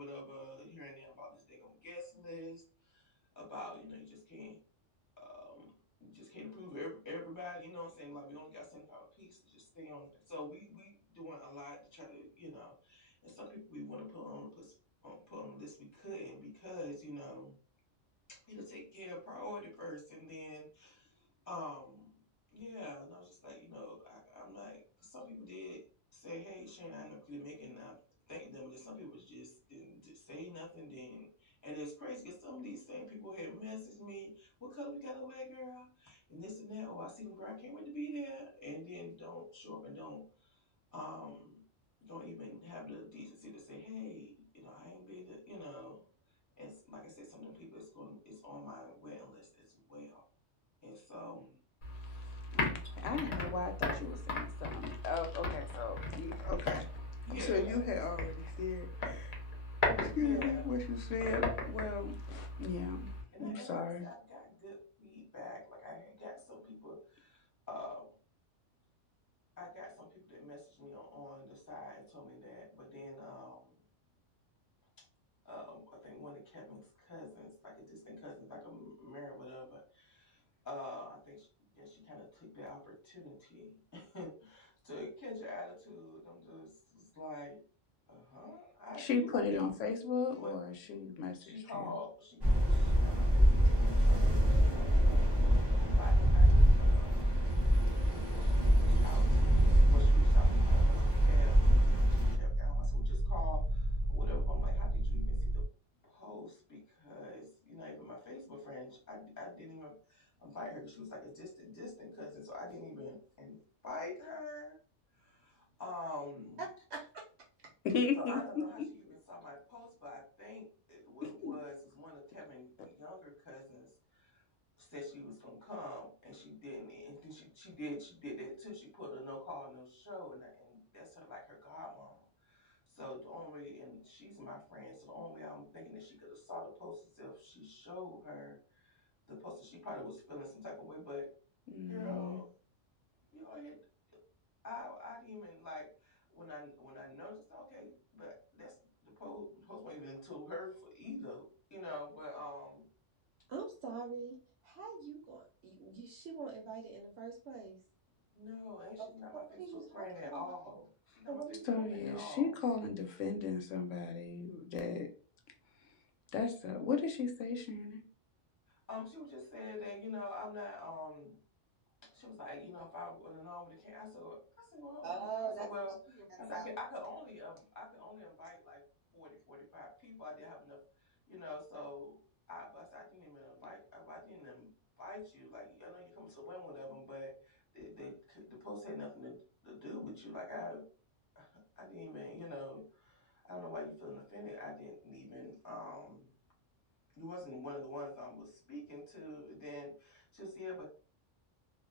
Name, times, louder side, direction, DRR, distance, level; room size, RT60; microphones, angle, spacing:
voice 1, 0.0-4.6 5.2-5.7 6.0-14.7 15.0-17.6 18.3-21.1 21.5-22.2 22.5-25.8 26.1-28.0 28.3-40.6 40.9-41.6 42.0-46.0 46.6-50.2 50.8-51.6 52.8-52.9 57.3-57.8 60.2-60.6 63.3-68.1 69.6-73.8 75.4-87.6 88.1-89.7 90.3-90.6 91.4-95.4 95.6-97.4 98.2-105.6 106.0-114.8 115.2-116.6 118.1-124.4 124.8-141.3 141.9-142.5 143.3-143.8 144.1-144.2 144.6-148.7 149.0-152.9 158.3-162.5 168.7-171.4 172.0-178.8 179.1-180.8 181.3-182.2 182.5-184.7 185.0-189.4 189.6-190.8 191.3-196.3 197.1-200.8, left 2 dB, 15° left, -2 dB, 0.9 m, -47 dB
sound 1, 51.8-63.2, left 2 dB, 50° left, 0.7 m, -38 dB
voice 2, 53.0-56.9 57.3-59.4 60.0-63.1 63.4-64.0 89.0-91.4 117.8-118.4 121.4-121.6 141.7-142.4 161.7-165.1 166.3-168.0, left 5 dB, 85° left, 5 dB, 0.9 m, -36 dB
sound 2, 92.4-102.4, equal, 25° right, 0.6 m, -26 dB
sound 3, 98.8-105.7, right 1 dB, 85° right, 1.2 m, -32 dB
voice 3, 116.6-117.2 153.5-154.4 154.6-157.8 159.3-160.0 160.3-160.5 161.3-161.9 175.0-175.9 176.5-176.7, right 5 dB, 70° right, 0 dB, 0.8 m, -44 dB
2.3 x 2.2 x 2.4 m, 0.38 s
omnidirectional pair, 1.2 m